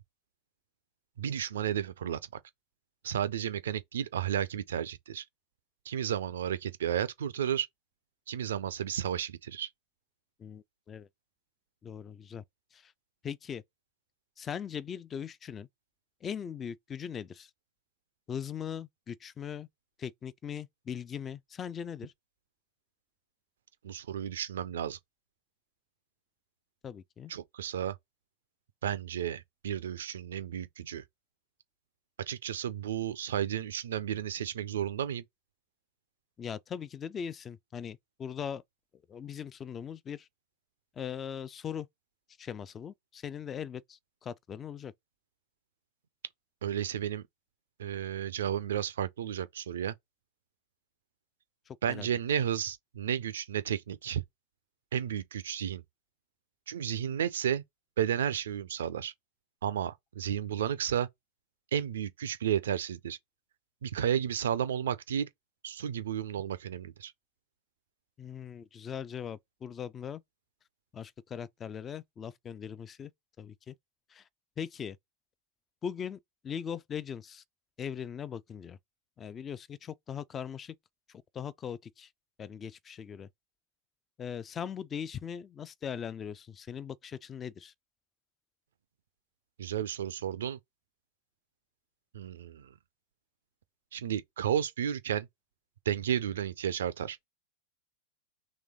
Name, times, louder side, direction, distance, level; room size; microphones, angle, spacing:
voice 1, 1.2-2.2 3.0-5.2 5.9-7.7 8.3-9.7 23.8-25.0 27.3-28.0 28.8-31.0 32.3-35.2 46.6-47.3 47.8-49.9 51.8-54.2 54.9-55.8 56.7-57.6 58.0-59.1 59.6-61.1 61.7-63.2 63.8-65.3 65.6-67.1 89.6-90.6 92.1-92.7 93.9-95.3 95.9-97.2, right 9 dB, 60° right, 0.4 m, -32 dB
voice 2, 10.4-11.1 11.8-12.4 12.7-12.9 13.2-13.6 14.4-15.7 16.2-17.5 18.3-19.7 20.0-22.1 26.8-27.3 36.4-38.6 39.1-40.3 41.0-41.9 42.4-44.9 51.7-52.1 68.2-70.2 70.9-73.1 73.4-73.7 74.1-74.3 74.6-75.0 75.8-77.4 77.8-78.8 79.2-80.8 81.1-82.1 82.4-83.3 84.2-87.7, left 8 dB, 25° left, 0.4 m, -40 dB
3.2 x 3.0 x 3.8 m
figure-of-eight pair, 90°, 0 cm